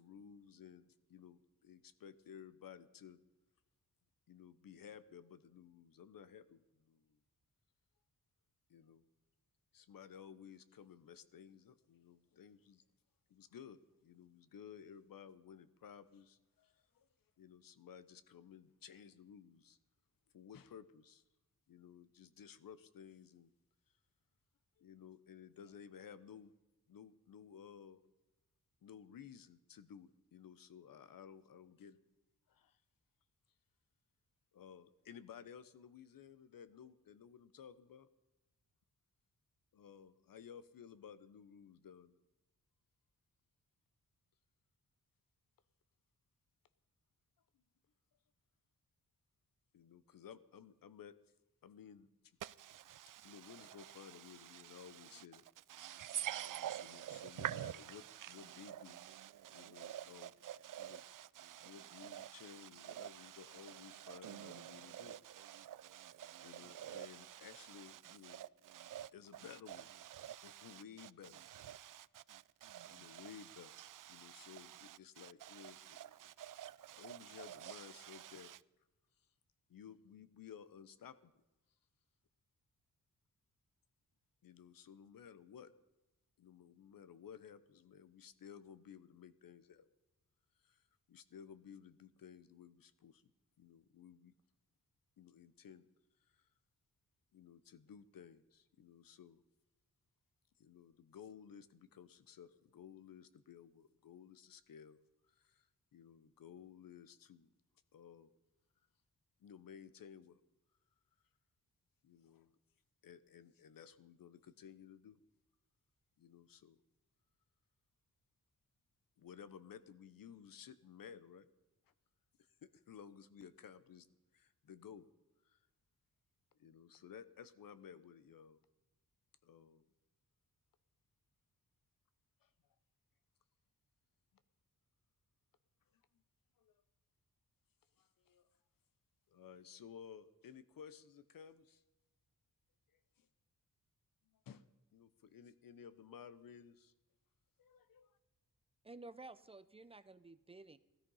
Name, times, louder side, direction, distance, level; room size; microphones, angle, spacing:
voice 1, 0.0-3.2 4.3-7.2 8.7-9.1 9.7-12.8 13.3-17.1 17.4-19.8 20.3-21.2 21.7-23.5 24.8-26.5 26.9-28.0 28.8-32.0 32.5-32.8 34.5-38.1 39.7-42.2 47.5-47.6 49.7-51.1 51.6-52.4 53.2-55.4 56.9-59.0 59.5-60.3 60.8-61.0 61.6-65.2 66.4-68.4 69.1-69.9 70.4-71.4 72.9-73.7 74.1-76.0 77.0-78.5 79.7-81.4 84.4-85.7 86.4-89.9 90.6-93.3 93.6-94.3 95.2-95.9 96.2-96.5 97.3-99.4 100.6-105.0 105.3-107.5 107.9-108.3 109.4-110.4 112.0-112.5 113.0-115.2 116.2-116.8 119.2-121.5 122.6-124.1 124.3-125.1 125.4-125.6 126.6-128.6 129.4-129.8 132.4-132.5 136.1-136.2 136.6-136.8 138.0-138.4 139.3-141.8 142.9-143.3 144.2-144.6 144.9-146.9 147.6-148.2, left 8 dB, 85° left, 1.0 m, -56 dB
voice 2, 52.4-78.6, right 11 dB, 70° right, 0.5 m, -49 dB
voice 3, 148.8-150.8, right 2 dB, 15° right, 0.6 m, -53 dB
16.5 x 13.5 x 5.6 m
wide cardioid pair, 165°, 33 cm